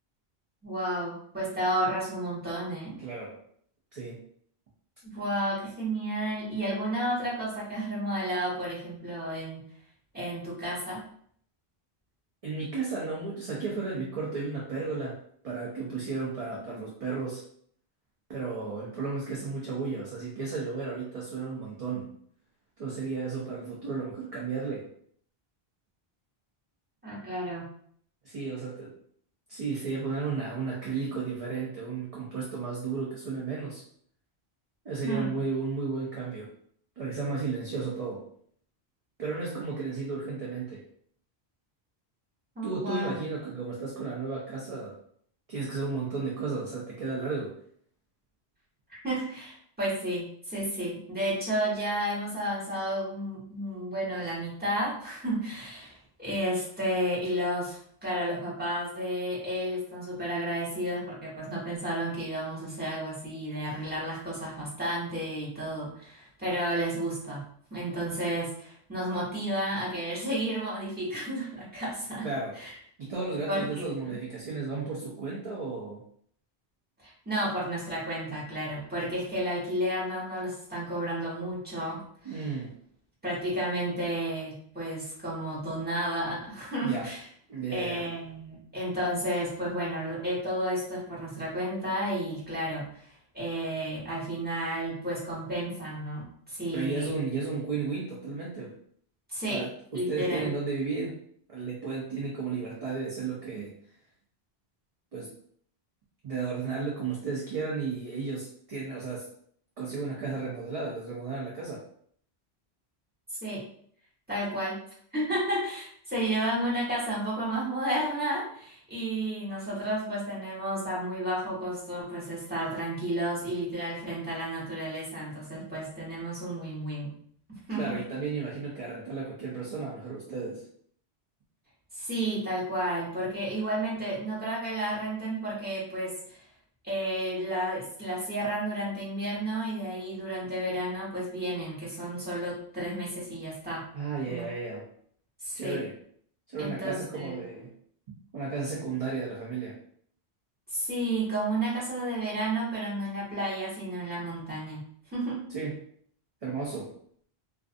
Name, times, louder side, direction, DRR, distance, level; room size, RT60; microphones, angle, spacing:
voice 1, 0.6-3.0 5.0-9.6 10.1-11.0 27.0-27.7 35.0-35.3 42.5-43.1 48.9-67.4 67.7-72.3 72.5-72.7 73.5-74.2 77.0-82.5 83.2-87.2 87.7-93.1 93.3-97.1 99.3-99.6 99.9-100.5 113.4-113.6 114.3-114.8 115.1-127.1 127.5-128.0 131.9-136.4 136.8-143.8 144.3-144.5 145.4-145.8 146.6-147.4 150.7-154.8 155.1-155.4, right 1 dB, 10° right, -8 dB, 1.0 m, -32 dB
voice 2, 3.0-3.4 3.9-4.2 12.4-15.2 15.4-17.4 18.3-22.1 22.8-24.9 28.2-28.9 29.5-33.8 34.8-36.5 37.0-38.3 39.2-40.8 42.6-45.0 45.5-47.5 72.2-72.6 73.0-76.0 82.2-82.8 86.8-87.1 87.5-88.1 96.7-98.7 99.5-101.2 101.5-103.7 105.1-105.3 106.2-109.3 109.8-111.8 127.7-130.6 143.9-144.9 145.5-146.0 146.5-147.7 148.3-149.8 155.5-155.8 156.4-156.9, right 4 dB, 45° right, -4 dB, 0.5 m, -33 dB
2.5 x 2.4 x 2.4 m, 0.62 s
omnidirectional pair, 1.1 m